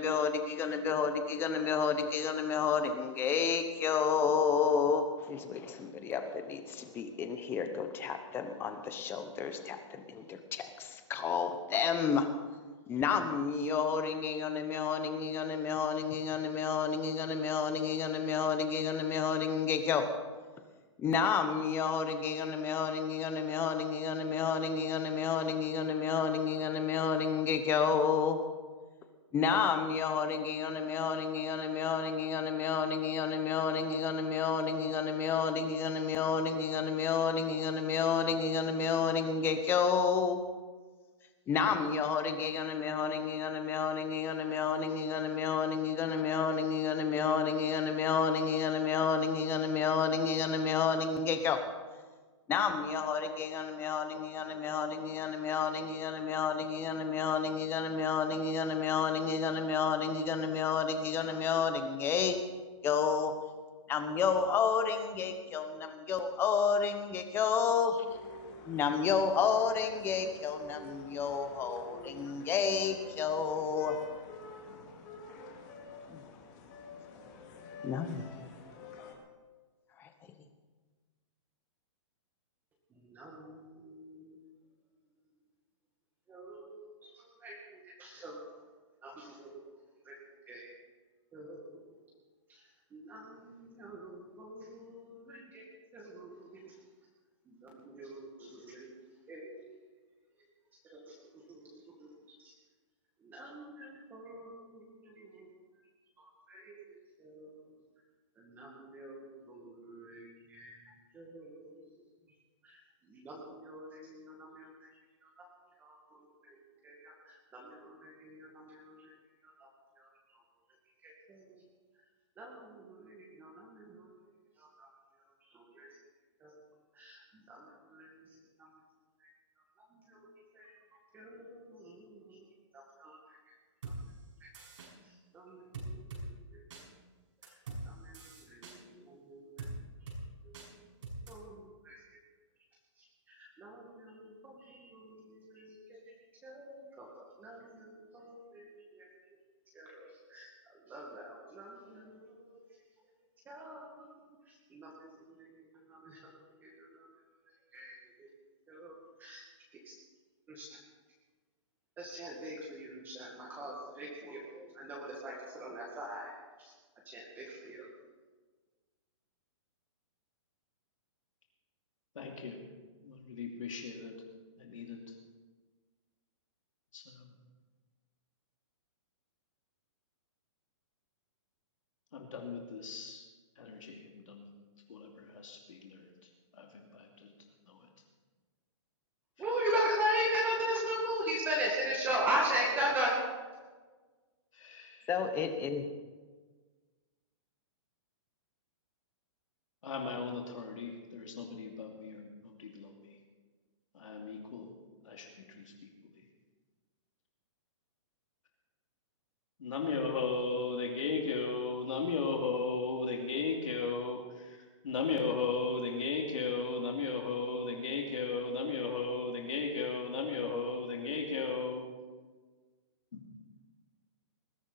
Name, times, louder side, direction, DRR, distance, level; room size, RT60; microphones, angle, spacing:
voice 1, 0.0-12.2 12.9-20.1 21.0-28.4 29.3-40.4 41.5-51.6 52.5-62.4 62.8-63.3 63.9-68.0 68.6-73.9 76.1-76.2 77.8-78.2 80.0-80.1 195.1-195.8, left 6 dB, 15° left, 7 dB, 1.0 m, -31 dB
sound 1, 68.0-79.1, left 3 dB, 35° left, 2.6 m, -49 dB
voice 2, 82.9-84.4 86.3-86.7 87.0-88.4 89.0-89.5 90.1-90.2 90.5-90.7 91.3-91.9 92.5-92.6 92.9-96.7 97.5-98.9 99.3-99.7 100.9-102.5 103.2-105.5 106.2-107.6 108.4-111.9 112.6-114.9 115.2-115.5 115.8-116.6 116.8-119.1 119.4-119.7 120.0-120.1 121.0-121.6 122.4-124.1 124.6-124.9 125.5-126.0 126.4-126.6 126.9-128.7 129.2-129.3 129.9-130.3 130.5-130.7 131.1-132.4 132.7-133.4 134.4-134.5 135.3-136.8 137.7-139.6 140.0-140.1 140.4-140.7 141.3-142.0 143.0-146.0 146.4-149.1 149.7-150.5 150.9-152.6 153.5-156.3 156.6-157.1 157.7-158.3 158.7-159.5 159.8-159.9 160.5-160.8 162.0-166.3 166.6-166.7 167.1-167.9 189.4-193.1, equal, 10° right, -3 dB, 1.9 m, -40 dB
sound 2, 133.8-134.0 134.5-134.9 135.7-136.2 136.7-136.8 137.4-137.8 138.1-138.8 139.6-139.7 140.1-140.2 140.5-140.7 141.0-141.3, right 3 dB, 70° right, 6.2 m, -42 dB
voice 3, 172.1-172.6 173.0-174.1 174.6-175.1 176.9-177.3 182.1-183.3 183.6-184.5 184.9-186.0 186.5-186.7 186.9-187.3 187.7-187.8 194.5-195.1 199.8-203.1 203.9-204.7 205.0-205.6 209.6-221.9 223.1-223.2, left 4 dB, 85° left, 0 dB, 2.8 m, -36 dB
20.5 x 14.5 x 4.2 m, 1.4 s
hypercardioid pair, 165°, 16 cm